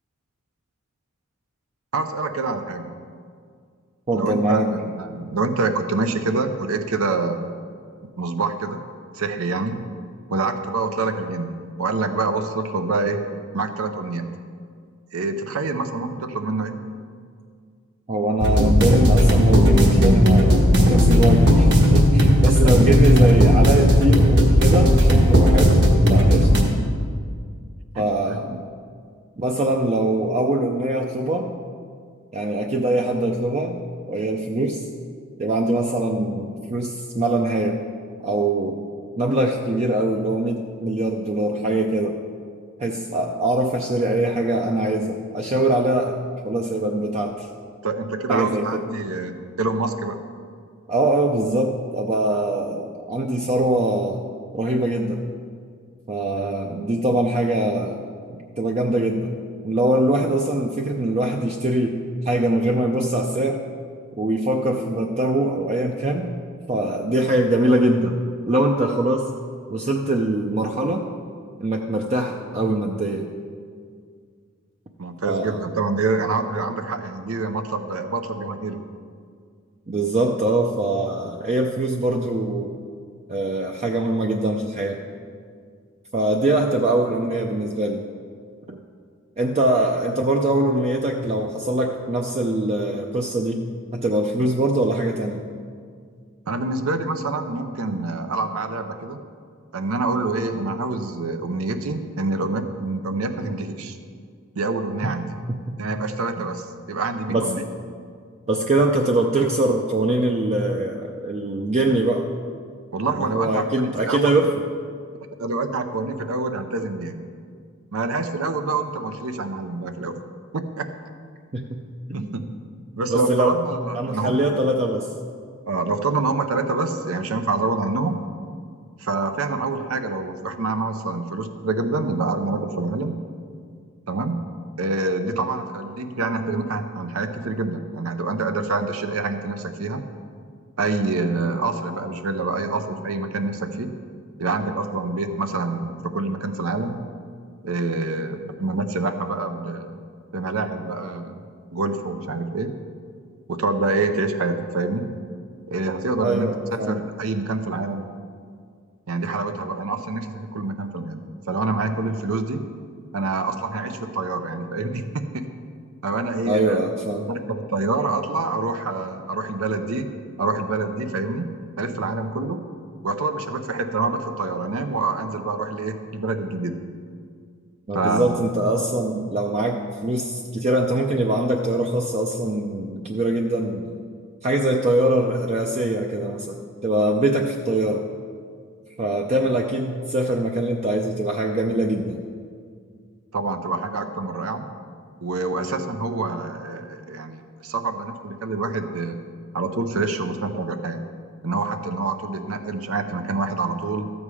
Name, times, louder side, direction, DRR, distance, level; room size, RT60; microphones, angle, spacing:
voice 1, 1.9-2.9 4.1-7.6 8.2-8.8 9.1-9.8 10.3-13.2 13.5-14.3 15.1-16.8 22.6-22.7 27.9-28.4 47.8-50.2 75.0-78.8 96.5-99.2 99.7-104.0 104.6-105.3 105.8-107.6 112.9-114.4 115.4-117.2 117.9-120.2 120.8-120.9 122.1-122.5 123.0-124.6 125.7-128.2 129.0-133.1 134.1-134.4 134.8-140.0 140.8-143.9 144.4-147.0 147.6-150.0 150.3-151.4 151.7-152.7 153.5-155.1 155.7-156.5 156.8-158.1 159.1-162.6 163.1-165.5 166.0-166.8 167.3-170.1 170.4-171.5 171.8-172.6 173.0-176.8 177.9-178.4 193.3-194.7 195.2-199.2 199.5-201.0 201.4-204.1, right 3 dB, 75° right, 9 dB, 0.7 m, -26 dB
voice 2, 4.1-4.7 18.1-26.5 28.0-28.7 29.4-31.5 32.3-33.8 34.1-34.8 35.4-37.8 38.2-38.8 39.2-42.2 42.8-46.2 46.4-47.5 48.3-48.8 50.9-54.2 54.5-55.2 56.1-58.0 58.3-59.3 59.6-63.6 64.2-66.3 66.7-68.2 68.5-69.3 69.7-71.1 71.6-73.3 75.2-75.6 79.9-82.7 83.3-85.0 86.1-88.0 88.7-88.8 89.4-93.6 93.9-95.4 105.0-105.1 105.5-105.7 106.4-106.5 107.3-107.5 108.5-112.2 113.1-114.5 121.5-121.8 122.1-122.4 123.1-123.5 123.9-125.1 156.2-157.0 166.5-167.3 177.9-183.9 184.4-186.6 186.8-188.0 189.0-192.2, right 1 dB, 30° right, 1 dB, 0.5 m, -22 dB
sound 1, 18.4-26.6, equal, 55° right, 1.5 m, -15 dB
13.5 x 7.3 x 4.8 m, 2.1 s
head